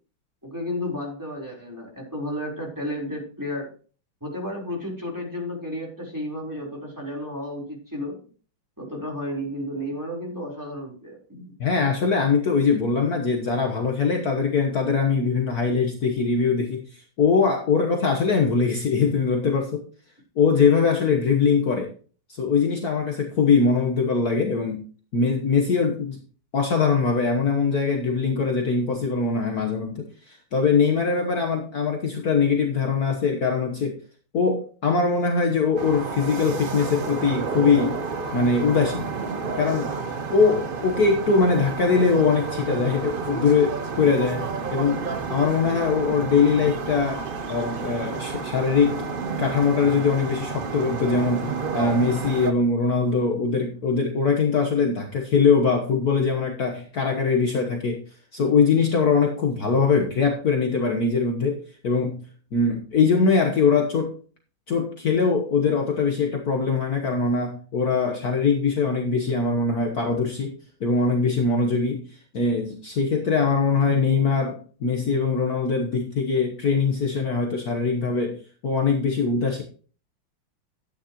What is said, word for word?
ওকে কিন্তু বাদ দেওয়া যায় না, এত ভালো একটা ট্যালেন্টেড প্লেয়ার। হতে পারে প্রচুর চোটের জন্য ক্যারিয়ারটা সেইভাবে যতটা সাজানো হওয়া উচিত ছিল ততটা হয়নি, কিন্তু নেইমারও কিন্তু অসাধারণ প্লেয়ার। হ্যাঁ, আসলে আমি তো ওই যে বললাম না যে যারা ভালো খেলে তাদেরকে তাদের আমি বিভিন্ন হাইলাইটস দেখি, রিভিউ দেখি। ও, ওর কথা আসলে আমি ভুলে গেছি তুমি ধরতে পারছো। ও যেভাবে আসলে ড্রিবলিং করে, সো ওই জিনিসটা আমার কাছে খুবই মনোমুগ্ধকর লাগে। এবং মে- মেসিও অসাধারণ ভাবে এমন এমন জায়গায় ড্রিবলিং করে যেটা ইম্পসিবল মনে হয় মাঝে মধ্যে। তবে নেইমারের ব্যাপারে আমার আমার কিছুটা নেগেটিভ ধারণা আছে, এর কারণ হচ্ছে ও, আমার মনে হয় যে ও ওর ফিজিক্যাল ফিটনেসের প্রতি খুবই মানে উদাসীন। কারণ ও, ওকে একটু মানে ধাক্কা দিলে ও অনেক ছিটা যায়, এটা খুব দূরে পড়ে যায়। এবং আমার মনে হয় ও- ওর ডেইলি লাইফটা শারীরিক কাঠামোটা যদি অনেক বেশি শক্ত করতো, যেমন আহ, মেসি এবং রোনালদো, ওদের ওদের ওরা কিন্তু আসলে ধাক্কা খেলেও বা ফুটবলে যেমন একটা কারাকারের বিষয় থাকে, সো ওই জিনিসটা ওরা অনেক খুব ভালোভাবে গ্র্যাপ করে নিতে পারে নিজের মধ্যে। এবং উম, এই জন্যই আর কি ওরা চোট চোট খেলেও ওদের অতটা বেশি একটা প্রবলেম হয় না, কারণ ওরা ওরা শারীরিক বিষয়ে অনেক বেশি আমার মনে হয় পারদর্শী এবং অনেক বেশি মনোযোগী। এ, সেই ক্ষেত্রে আমার মনে হয় নেইমার, মেসি এবং রোনালদোর দিক থেকে ট্রেনিং সেশনে হয়তো শারীরিকভাবে ও অনেক বেশি উদাসীন।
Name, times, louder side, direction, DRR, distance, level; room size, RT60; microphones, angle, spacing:
voice 1, 0.4-3.7 4.2-8.2 8.8-11.5, left 1 dB, 10° right, -2 dB, 4.0 m, -32 dB
voice 2, 11.6-19.9 20.4-21.9 22.3-24.8 25.1-26.2 26.5-33.9 34.3-38.0 38.3-39.1 39.6-39.9 40.3-47.2 47.5-49.1 49.4-58.0 58.3-62.2 62.5-64.2 64.7-79.6, left 5 dB, 50° left, 2 dB, 1.6 m, -22 dB
sound 1, 35.8-52.5, right 5 dB, 55° right, 0.6 m, -30 dB
13.0 x 9.4 x 3.0 m, 0.41 s
omnidirectional pair, 2.2 m